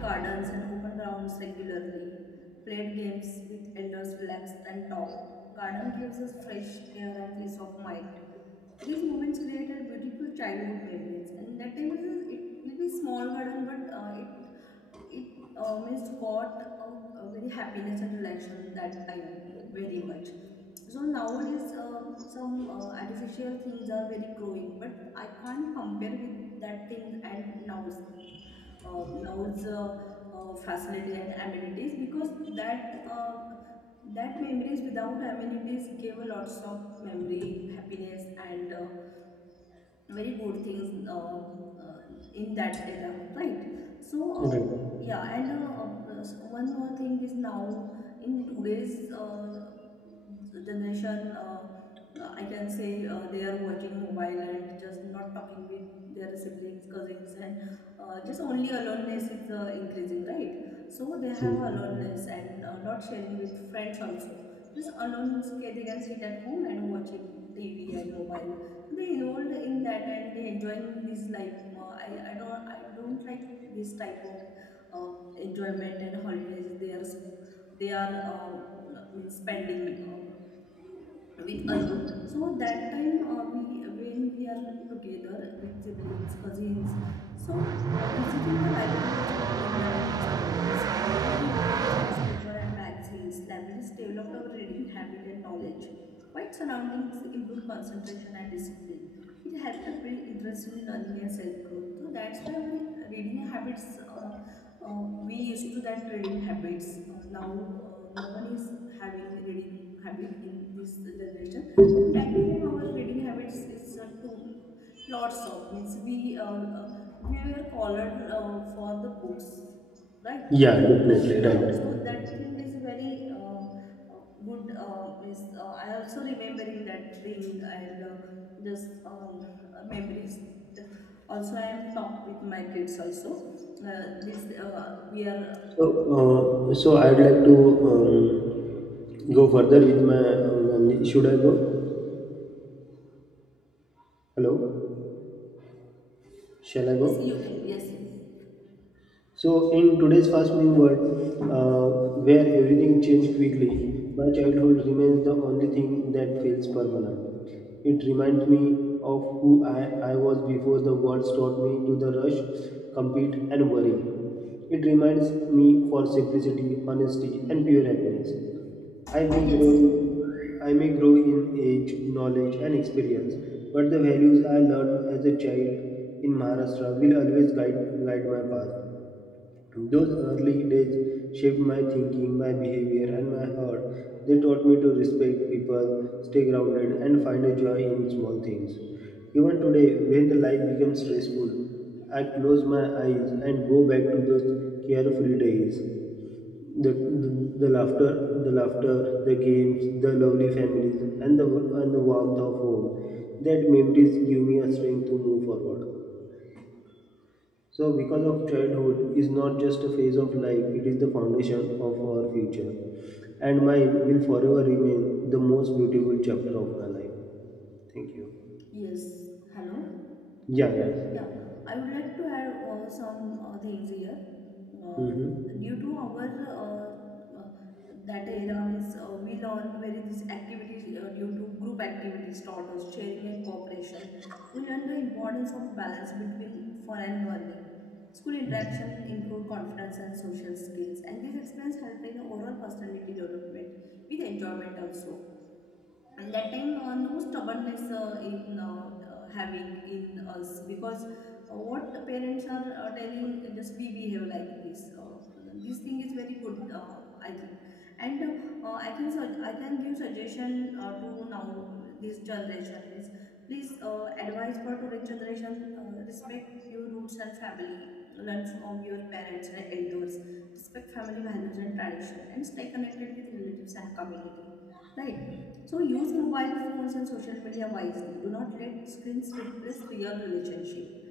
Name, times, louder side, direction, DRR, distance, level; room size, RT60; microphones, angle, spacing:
voice 1, 0.0-2.2 2.7-5.2 5.5-8.2 8.8-14.3 14.6-14.8 15.1-15.3 15.5-20.3 20.9-28.0 28.5-33.7 34.0-39.0 40.1-49.8 50.3-51.8 52.1-64.4 64.7-77.2 77.7-80.4 81.4-87.2 87.5-90.9 91.2-95.9 96.3-99.2 99.4-109.7 110.0-111.8 112.1-119.6 120.2-120.5 121.0-128.3 128.6-130.4 130.8-133.5 133.8-135.6 147.0-148.3 153.7-153.8 169.1-169.8 218.7-219.3 219.5-220.1 221.1-224.4 224.7-237.7 238.2-243.7 244.1-245.2 246.2-270.4 270.7-274.5 275.0-275.3 275.7-280.9, left 3 dB, 30° left, 2 dB, 2.8 m, -36 dB
sound 1, 85.6-93.2, right 7 dB, 35° right, 0.5 m, -30 dB
voice 2, 111.8-112.5 112.8-112.9 115.0-115.1 120.5-121.6 135.8-138.5 139.2-141.6 144.4-144.6 146.6-147.2 149.4-151.1 151.4-153.8 154.2-157.2 157.8-162.4 162.9-164.0 164.7-168.3 169.1-170.0 170.3-173.3 173.7-175.8 176.2-178.7 179.7-181.0 181.3-183.8 184.2-185.9 186.3-188.7 189.3-191.6 192.1-194.5 194.9-195.8 196.7-202.9 203.4-205.8 207.8-212.7 213.4-217.1 217.9-218.3 220.5-220.9 225.0-225.4 228.3-228.4 238.5-238.6 246.2-246.3, right 1 dB, 5° right, 1 dB, 3.1 m, -22 dB
27.5 x 22.5 x 6.6 m, 2.5 s
cardioid pair, 135°, 11 cm